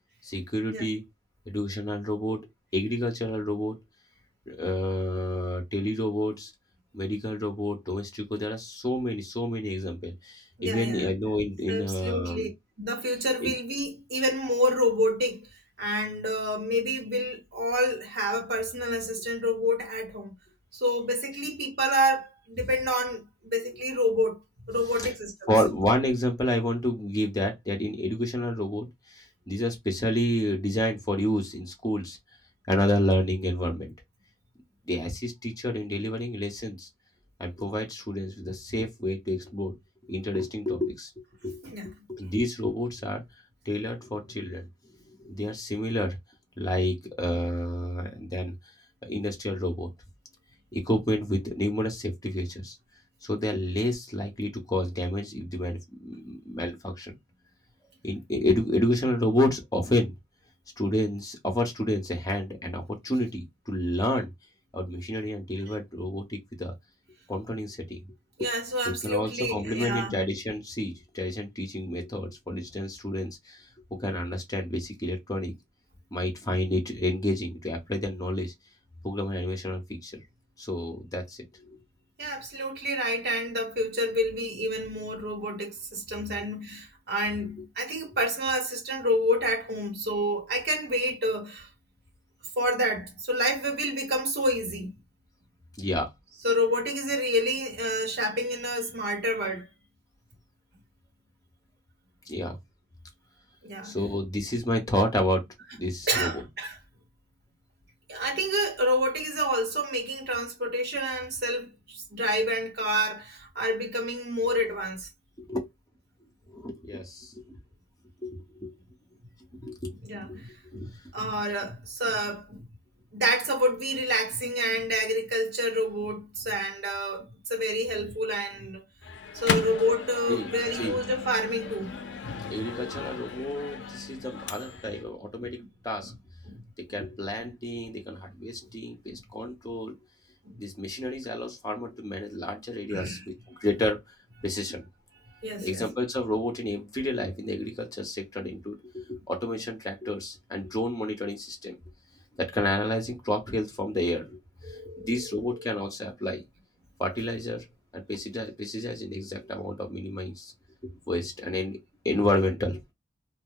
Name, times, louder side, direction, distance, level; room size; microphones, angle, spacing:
voice 1, 0.2-1.0 1.5-2.5 2.7-3.8 4.5-6.5 6.9-12.5 13.4-13.5 25.0-25.1 25.5-32.2 32.7-33.9 34.8-36.9 37.4-39.7 40.1-41.1 41.4-41.6 42.1-43.2 43.6-44.6 45.2-46.2 46.6-48.5 49.0-49.9 50.7-52.8 53.2-57.1 58.0-60.1 60.8-64.3 64.7-66.7 67.3-68.0 68.4-68.5 68.8-73.6 73.9-75.5 76.1-78.5 79.0-80.2 80.6-81.4 81.7-81.8 95.8-96.1 102.3-102.6 103.8-105.4 105.8-106.4 115.4-115.7 116.5-117.6 118.2-118.7 119.6-119.9 120.7-120.9 130.3-130.5 130.8-131.0 132.5-136.1 136.8-139.9 140.6-143.2 143.6-144.0 144.4-144.8 145.6-151.8 152.4-154.4 155.0-156.4 157.0-157.6 157.9-160.5 160.8-161.8 162.0-162.8, left 1 dB, 20° left, 0.9 m, -30 dB
voice 2, 10.6-11.1 11.7-12.5 12.8-15.5 15.8-20.3 20.7-24.4 24.7-25.5 41.6-41.9 65.7-65.8 68.4-70.2 82.2-91.7 92.6-94.9 96.4-99.7 103.6-104.0 106.1-106.8 108.1-115.1 120.0-120.8 121.1-122.6 123.1-128.8 129.3-131.9 136.5-136.6 136.9-137.0 139.1-139.2 140.4-140.6 142.9-143.2 145.3-145.8 154.6-155.2, equal, 60° right, 1.4 m, -28 dB
Microwave oven, 129.0-135.0, left 5 dB, 80° left, 0.5 m, -35 dB
2.6 x 2.2 x 3.6 m
head